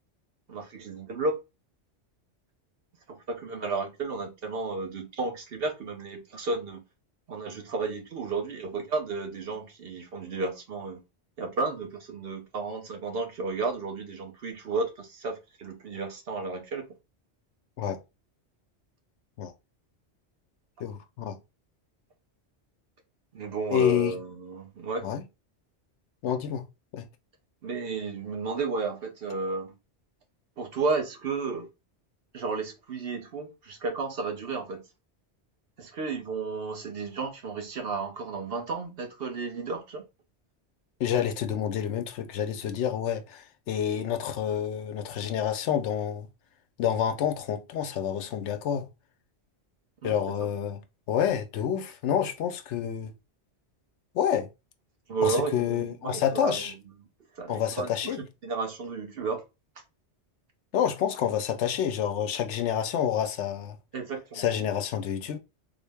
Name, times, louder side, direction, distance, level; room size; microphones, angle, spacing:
voice 1, 0.5-1.4 3.1-6.8 7.3-11.0 11.4-16.9 23.3-25.1 27.6-29.8 30.6-31.7 32.3-34.8 35.8-40.0 50.0-50.5 55.1-56.7 57.4-58.2 58.4-59.4 63.9-64.4, right 4 dB, 60° right, 1.0 m, -32 dB
voice 2, 20.8-21.4 23.7-24.2 25.0-25.2 26.2-26.6 26.9-27.1 41.0-46.3 46.8-48.9 50.0-50.8 51.1-53.1 54.1-54.5 55.2-56.7 57.5-58.3 60.7-63.8 64.3-65.4, left 9 dB, 85° left, 0.9 m, -28 dB
3.7 x 2.1 x 3.4 m
omnidirectional pair, 1.2 m